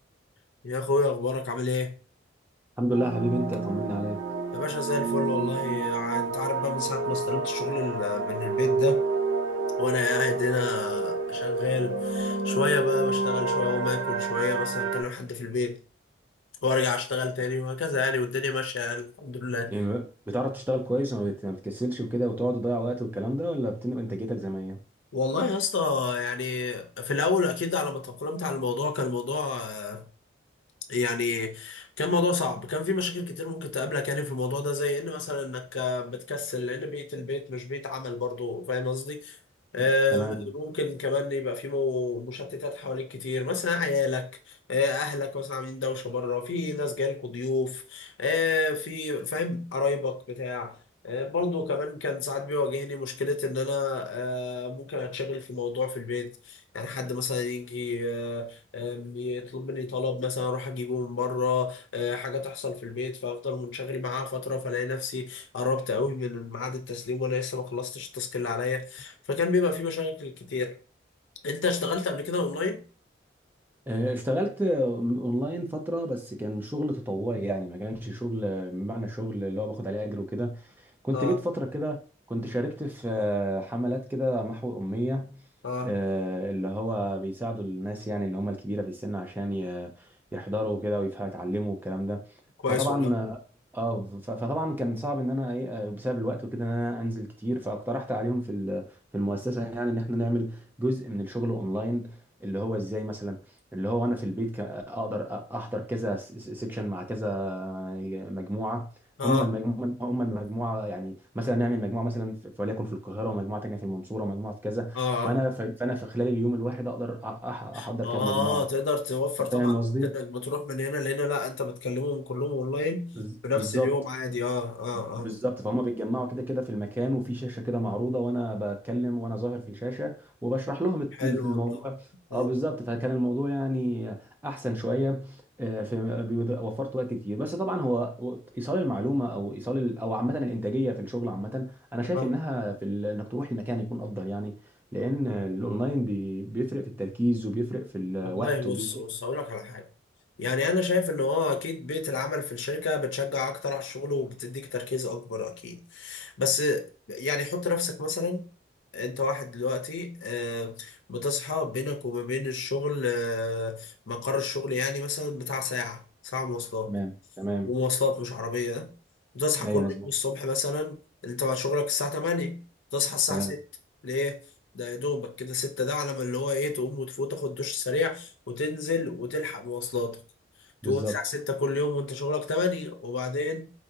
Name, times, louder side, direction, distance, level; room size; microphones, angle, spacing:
voice 1, 0.6-1.9 4.5-9.0 9.8-15.8 16.6-19.7 25.1-30.1 30.9-39.4 39.7-50.8 51.0-70.8 71.4-72.8 81.1-81.4 85.6-85.9 92.6-93.2 109.2-109.5 114.9-115.4 117.7-119.7 120.0-123.1 123.4-125.4 131.2-131.7 132.3-132.5 142.1-142.3 148.2-149.8 150.4-158.4 158.9-166.9 167.6-168.9 169.3-171.0 171.2-172.6 172.9-173.6 174.0-174.4 174.7-180.2 180.8-183.7, left 4 dB, 80° left, 0.6 m, -29 dB
voice 2, 2.8-4.2 19.7-24.8 40.1-40.4 73.9-80.7 81.0-82.0 82.3-85.4 85.8-89.9 90.3-92.2 92.7-93.4 93.7-103.4 103.7-108.9 109.2-115.0 115.2-118.6 119.5-120.1 123.2-123.9 125.2-130.1 130.4-132.0 132.3-144.5 144.9-148.9 166.9-167.7 169.6-170.1 173.3-173.5 180.8-181.2, equal, 10° right, 0.4 m, -30 dB
sound 1, 2.9-15.0, right 4 dB, 85° right, 0.4 m, -29 dB
4.5 x 2.5 x 2.6 m
head